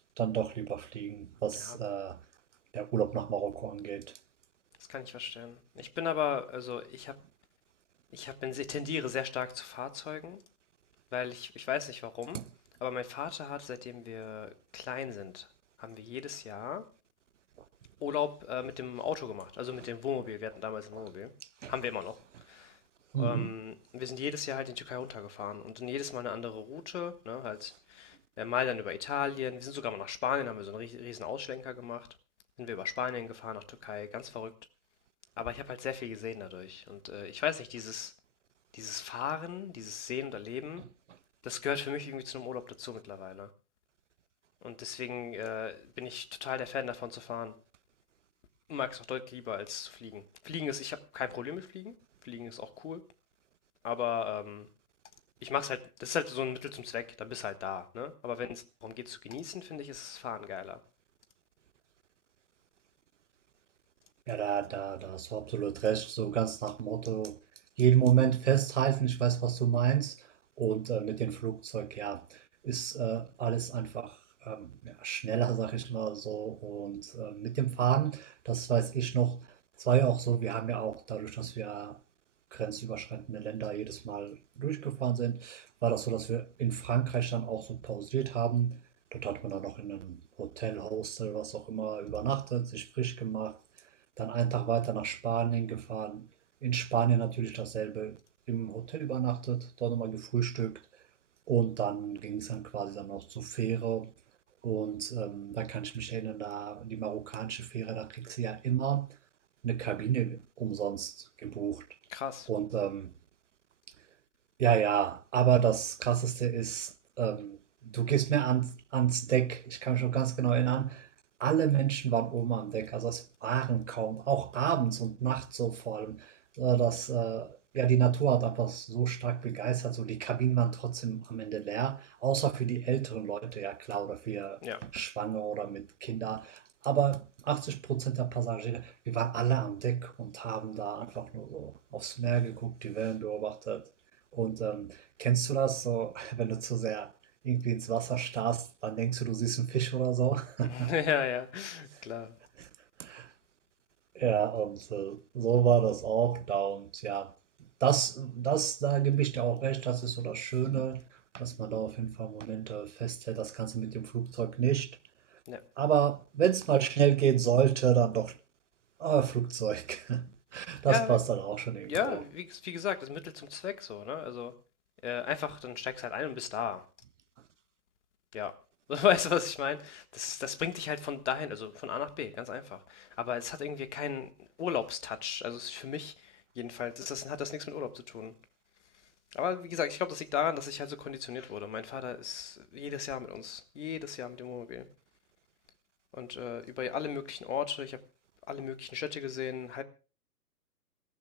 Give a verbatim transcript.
dann doch lieber fliegen, was ja. äh, der Urlaub nach Marokko angeht. Das kann ich verstehen. Ich bin aber, also ich habe, ich hab, ich tendiere sehr stark zu Fahrzeugen, weil ich, ich weiß nicht warum, aber mein Vater hat, seitdem wir klein sind, haben wir jedes Jahr Urlaub äh, mit dem Auto gemacht, also mit dem Wohnmobil. Wir hatten damals ein Wohnmobil, haben wir immer noch. Mhm. Ähm, wir sind jedes Jahr halt in die Türkei runtergefahren und dann jedes Mal eine andere Route, ne, halt äh, mal dann über Italien. Wir sind sogar mal nach Spanien, haben wir so einen riesen Ausschlenker gemacht. Sind wir über Spanien gefahren, nach Türkei, ganz verrückt. Aber ich habe halt sehr viel gesehen dadurch. Und äh, ich weiß nicht, dieses, dieses Fahren, dieses Sehen und Erleben, das gehört für mich irgendwie zu einem Urlaub dazu mittlerweile. Und deswegen äh, bin ich total der Fan davon zu fahren. Ich mag es auch deutlich lieber als zu fliegen. Fliegen ist, ich habe kein Problem mit Fliegen. Fliegen ist auch cool. Aber ähm, ich mache es halt, das ist halt so ein Mittel zum Zweck, da bist du halt da. Ne? Aber wenn es darum geht zu genießen, finde ich, ist das Fahren geiler. Ja, da, da, da hast du absolut recht. So ganz nach dem Motto, jeden Moment festhalten, ich weiß, was du meinst. Und äh, mit dem Flugzeug, ja, ist äh, alles einfach ähm, ja, schneller, sag ich mal so. Und äh, mit dem Fahren, das weiß ich noch, es war ja auch so, wir haben ja auch dadurch, dass wir grenzüberschreitende Länder jedes Mal durchgefahren sind, war das so, dass wir in Frankreich dann auch so pausiert haben. Dort hat man dann noch in einem Hotel, Hostel, was auch immer, übernachtet, sich frisch gemacht. Dann einen Tag weiter nach Spanien gefahren. In Spanien natürlich dasselbe, im Hotel übernachtet, dort nochmal gefrühstückt. Und dann ging es dann quasi dann noch zur Fähre. Und ähm, da kann ich mich erinnern, da die marokkanische Fähre, da kriegst du ja immer eine Kabine umsonst gebucht. Krass. Und ähm, ja, ja, aber das Krasseste ist, ähm, du gehst mehr ans, ans Deck. Ich kann mich noch ganz genau erinnern, alle Menschen waren oben am Deck, also es waren kaum, auch abends und nachts so vor allem, äh, dass äh, ja, die Natur hat einfach so stark begeistert, so die Kabinen waren trotzdem am Ende leer, außer für die älteren Leute, ja klar, oder für Ja. Schwangere oder mit Kindern. Aber achtzig Prozent der Passagiere, wir waren alle am Deck und haben da einfach nur so aufs Meer geguckt, die Wellen beobachtet. Und ähm, kennst du das so, wenn du zu sehr irgendwie ins Wasser starrst, dann denkst du, du siehst einen Fisch oder so? Ja, ja, klar. Ja, und äh, so war das auch da. Und ja, das, das, da gebe ich dir auch recht, das ist so das Schöne, dass man da auf jeden Fall Momente festhält. Das kannst du mit dem Flugzeug nicht. Ja. Aber wenn es mal schnell gehen sollte, dann doch ah, Flugzeug. Das Ja, passt dann auch schon ja, irgendwo. wie, wie gesagt, das Mittel zum Zweck so, ne? Also äh, einfach, dann steigst halt ein und bist da. Ja, weißt du, was ich meine? Das, das bringt dich halt von dahin, also von A nach B, ganz einfach. Aber es hat irgendwie keinen Urlaubstouch. Also es ist für mich jedenfalls ist das, hat das nichts mit Urlaub zu tun. Aber wie gesagt, ich glaube, das liegt daran, dass ich halt so konditioniert wurde. Mein Vater ist jedes Jahr mit uns, jedes Jahr mit dem Wohnmobil. Und äh, über alle möglichen Orte, ich habe alle möglichen Städte gesehen, halb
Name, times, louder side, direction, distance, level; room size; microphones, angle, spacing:
voice 1, 0.2-2.2 2.7-4.2 12.3-12.4 21.4-21.7 23.1-23.5 64.3-67.4 67.8-79.5 79.8-82.0 82.5-88.8 89.1-93.6 94.2-96.3 96.6-98.2 98.5-100.8 101.5-104.1 104.6-109.2 109.6-111.9 112.5-113.1 114.6-121.1 121.4-143.9 144.3-147.1 147.4-150.9 152.6-152.7 153.0-153.3 154.1-157.3 157.8-165.0 165.3-165.4 165.8-168.4 169.0-172.2, right 9 dB, 50° right, 0.6 m, -30 dB
voice 2, 4.9-7.1 8.1-10.4 11.1-12.4 12.8-15.5 15.8-16.8 18.0-21.3 21.7-22.2 22.5-22.8 23.2-32.1 32.6-34.5 35.4-38.1 38.7-40.8 41.4-43.5 44.6-47.5 48.7-51.9 52.2-53.0 53.8-54.7 55.4-60.8 112.1-112.5 134.6-134.8 150.6-152.4 165.5-165.6 170.9-171.2 171.8-174.5 175.0-176.8 178.3-178.5 178.9-188.3 189.3-194.9 196.1-198.0 198.5-199.8, left 8 dB, 45° left, 1.5 m, -36 dB
26.5 x 14.5 x 2.3 m
hypercardioid pair, 145°, 48 cm